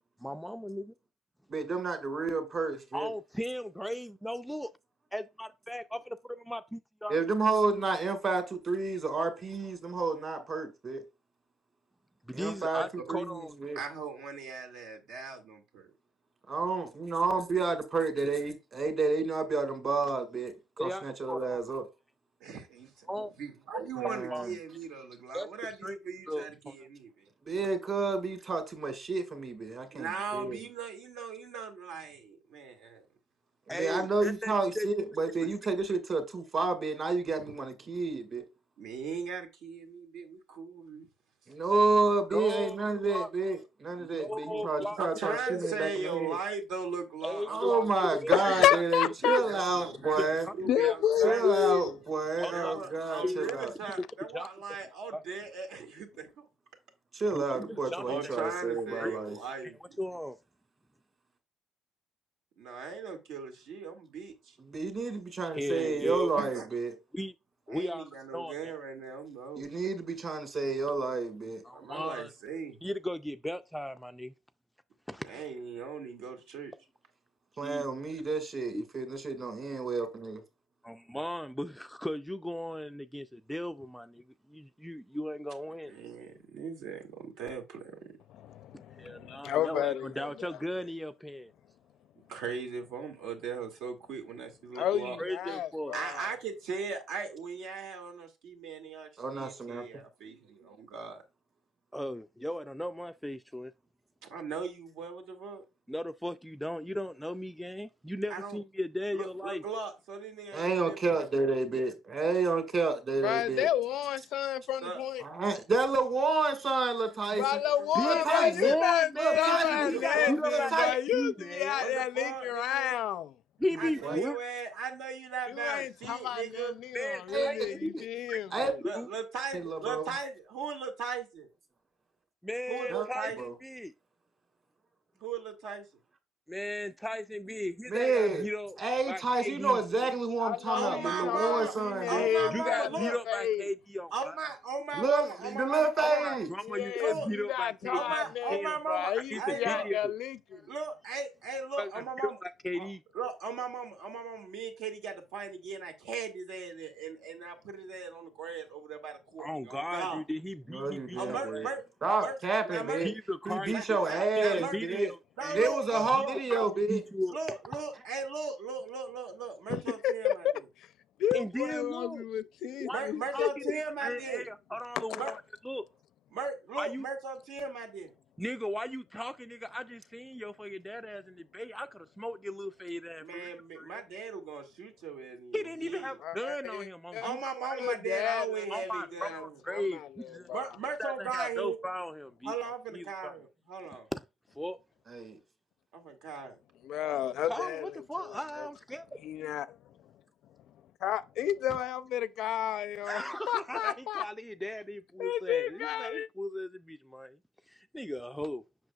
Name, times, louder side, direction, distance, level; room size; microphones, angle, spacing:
voice 1, 0.2-0.9 2.9-4.7 5.1-6.0 6.5-7.2 12.3-13.5 20.8-21.6 23.1-23.3 24.0-24.5 25.3-25.5 25.8-26.0 26.3-26.7 33.7-34.9 42.3-42.8 43.0-43.3 44.0-45.0 45.5-45.6 47.2-47.9 48.1-48.8 49.4-49.5 50.2-50.5 50.8-51.0 51.2-51.4 52.4-52.8 53.2-53.5 54.0-54.1 54.3-54.5 55.1-55.2 57.3-58.3 59.0-59.2 59.6-59.7 60.0-60.4 65.5-66.3 67.1-67.3 67.7-68.7 71.6-72.3 72.8-74.3 75.1-75.4 77.6-77.9 78.7-78.8 80.8-84.2 84.5-85.9 89.0-91.5 94.8-95.9 101.9-103.7 105.9-109.6 117.9-120.7 121.1-121.8 123.6-124.4 126.9-128.4 128.9-129.1 132.4-133.9 136.5-138.8 139.1-139.8 142.5-144.5 146.0-148.0 148.5-148.7 149.3-150.1 150.5-150.7 151.8-153.0 159.4-161.7 163.0-163.7 164.1-165.6 166.1-166.6 166.9-167.6 171.3-172.2 172.8-173.0 173.3-175.4 175.6-175.8 176.8-177.1 178.4-183.5 183.8-183.9 185.5-187.4 187.7-187.8 188.7-190.5 191.0-192.5 192.9-193.4 194.1-194.2 194.6-194.8 197.4-199.1 203.0-207.4 207.7-208.6, left 1 dB, ahead, 0.3 m, -36 dB
voice 2, 1.5-3.1 7.1-11.0 12.3-12.8 13.1-13.8 16.5-20.5 20.8-21.8 24.0-24.5 27.4-30.6 33.7-38.5 41.5-46.4 47.5-50.5 51.2-53.7 57.1-59.4 64.6-66.9 69.6-71.6 77.6-80.4 99.2-99.8 110.5-113.7 115.2-117.6 118.0-118.7 119.2-119.8 120.5-120.9 124.0-124.2 127.3-127.5 128.5-128.7 129.5-130.1 132.9-133.1 133.4-133.5 137.9-138.5 138.8-142.3 144.9-146.5 160.7-161.7 162.0-163.1 163.5-165.1 165.5-167.0 195.1-195.4, right 3 dB, 35° right, 1.9 m, -30 dB
voice 3, 13.8-15.9 22.4-22.9 23.4-27.3 29.9-33.0 38.8-41.1 44.1-44.2 44.5-47.9 49.5-51.5 52.5-56.5 57.5-57.8 58.1-60.0 62.6-64.5 65.7-66.0 66.4-66.7 67.7-69.6 71.7-72.8 75.3-76.7 85.9-88.1 92.3-95.2 95.5-95.6 95.9-101.2 104.2-105.6 108.3-108.6 109.1-111.3 114.8-115.0 117.8-118.2 119.8-120.4 121.8-122.9 123.8-126.8 128.8-131.5 132.7-133.4 135.2-135.9 140.7-141.7 142.1-143.2 144.1-146.4 147.0-147.3 147.9-149.9 150.7-152.4 152.8-152.9 153.1-160.2 161.2-161.8 162.2-162.4 162.6-163.0 163.7-164.8 165.4-166.7 167.3-170.5 172.9-174.4 175.1-175.3 176.3-178.1 183.2-186.2 187.2-189.5 190.5-191.8 192.4-194.1 195.9-196.6, right 5 dB, 85° right, 2.0 m, -38 dB
voice 4, 48.3-49.4 50.6-51.9 88.3-90.3 94.7-96.3 113.2-115.2 117.3-119.1 119.3-123.3 125.5-127.7 128.0-128.5 140.4-143.7 146.6-150.7 169.7-170.5 171.2-173.7 175.1-175.2 186.2-186.9 187.1-187.3 187.8-188.9 189.2-189.4 189.7-190.7 196.8-197.9 198.6-198.7 199.2-199.8 201.0-204.2 205.2-206.3, left 11 dB, 65° left, 0.4 m, -31 dB
7.7 x 6.2 x 2.3 m
cardioid pair, 150°, 0 cm